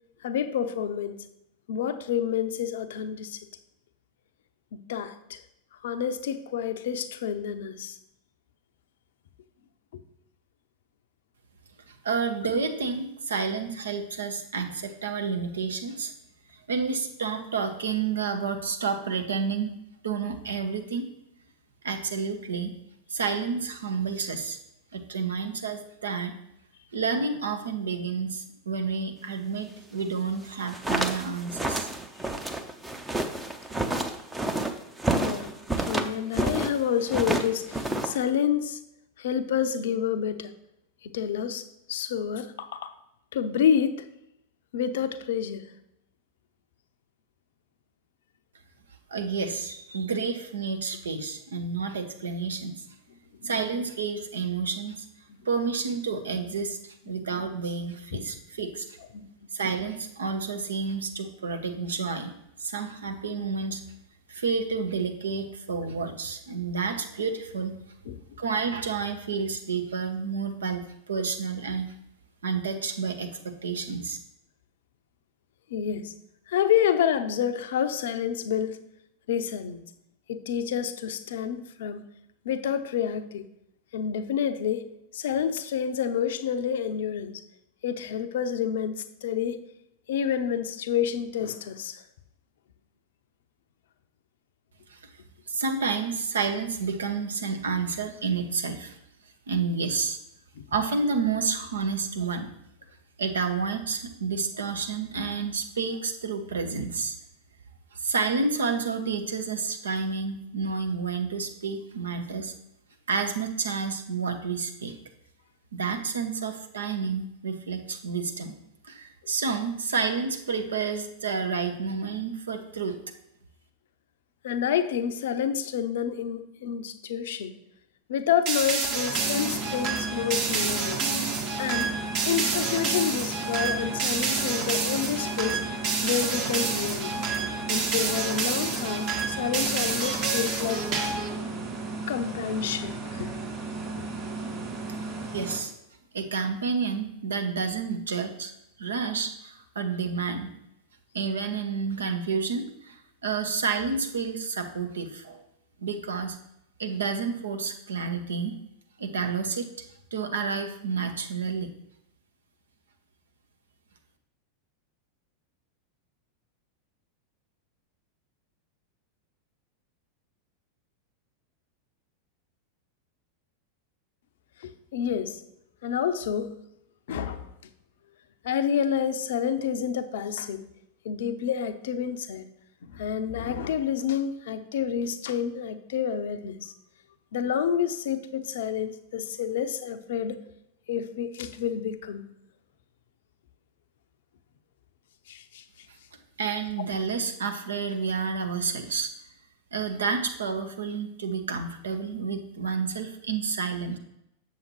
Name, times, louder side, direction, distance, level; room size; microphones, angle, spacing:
voice 1, 0.2-1.2 1.7-3.5 4.9-5.4 5.8-8.0 9.9-10.0 35.1-38.8 39.2-40.5 41.0-42.9 43.3-44.0 44.7-45.7 53.4-53.5 59.1-59.3 65.8-65.9 68.1-68.2 75.7-76.1 76.5-78.8 79.3-79.8 80.3-82.1 82.4-83.5 83.9-84.9 85.1-87.4 87.8-89.6 90.1-92.0 100.6-100.7 124.4-127.5 128.1-131.0 131.6-131.9 132.2-135.6 136.0-137.2 137.7-140.9 142.1-143.3 174.6-175.4 175.8-176.5 177.1-177.5 178.4-180.6 181.0-182.5 182.9-186.7 187.3-190.4 190.9-192.3 195.3-195.6, left 8 dB, 60° left, 0.5 m, -28 dB
voice 2, 11.9-16.1 16.7-19.7 20.0-21.1 21.8-22.7 23.1-24.6 24.9-26.4 26.9-31.9 49.1-52.7 53.4-55.0 55.4-59.0 59.5-62.3 62.6-63.8 64.3-67.7 68.4-71.9 72.4-74.2 94.9-95.0 95.5-99.0 99.5-100.2 100.7-102.5 103.2-107.2 107.9-112.5 113.1-115.0 115.7-118.5 118.8-123.0 145.3-145.7 146.1-148.5 148.8-150.5 151.1-155.4 155.8-156.4 156.8-158.6 159.0-159.9 160.1-161.7 196.4-199.1 199.7-204.0, right 5 dB, 70° right, 0.8 m, -30 dB
sound 1, 30.5-36.8 37.1-38.3, right 1 dB, 10° right, 0.6 m, -29 dB
sound 2, 128.4-141.4, right 4 dB, 40° right, 1.4 m, -29 dB
sound 3, 129.1-145.6, right 3 dB, 25° right, 2.4 m, -35 dB
7.6 x 7.0 x 3.1 m
figure-of-eight pair, 90°, 0 cm